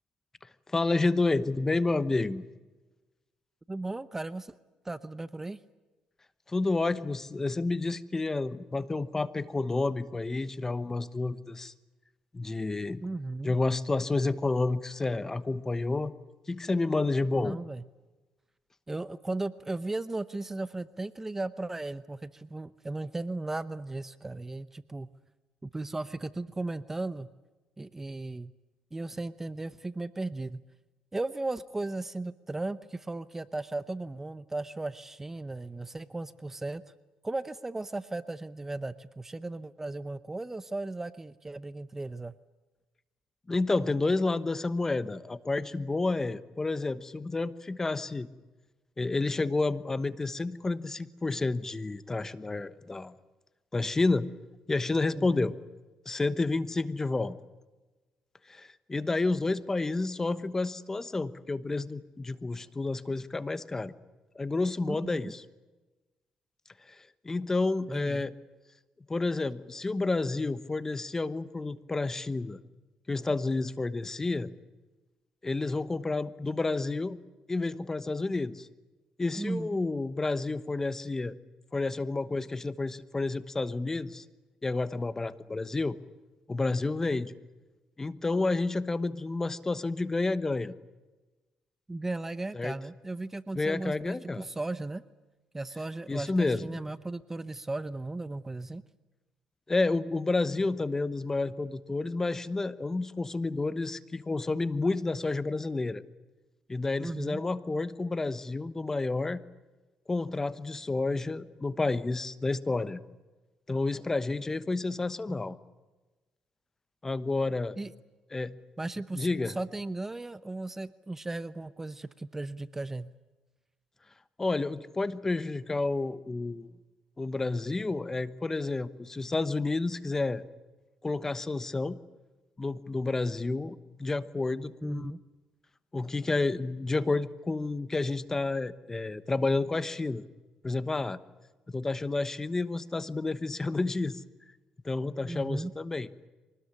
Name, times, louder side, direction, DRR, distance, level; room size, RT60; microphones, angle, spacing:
voice 1, 0.7-2.4 6.5-11.7 12.3-13.0 13.4-16.1 16.5-17.6 43.5-48.3 49.0-53.1 53.7-54.3 54.7-55.6 56.0-57.4 58.5-63.9 64.3-65.4 66.9-67.0 67.2-68.3 69.1-72.6 73.1-74.5 75.4-77.2 77.5-78.7 79.2-81.3 81.7-84.2 84.6-86.0 86.5-87.3 88.0-90.7 92.5-92.7 93.5-94.5 96.1-96.8 99.7-106.0 106.7-109.4 110.1-113.0 113.7-115.6 117.0-117.8 118.3-118.5 119.1-119.5 124.4-126.7 127.2-130.4 131.0-132.0 132.6-135.1 135.9-140.2 140.6-141.2 141.7-144.2 144.8-146.1, left 3 dB, 20° left, 15 dB, 1.1 m, -30 dB
voice 2, 3.7-4.5 4.8-5.6 13.0-13.6 17.3-17.8 18.9-25.1 25.6-27.3 27.8-28.5 28.9-30.6 31.1-36.8 37.2-42.3 55.1-55.5 64.9-65.3 67.9-68.3 79.4-79.8 91.9-95.0 95.5-98.8 107.0-107.4 115.3-115.4 117.8-117.9 118.8-123.1 134.8-135.2 145.2-145.7, right 2 dB, 15° right, 15 dB, 0.8 m, -36 dB
24.5 x 19.5 x 9.7 m, 1.2 s
cardioid pair, 95°, 2 cm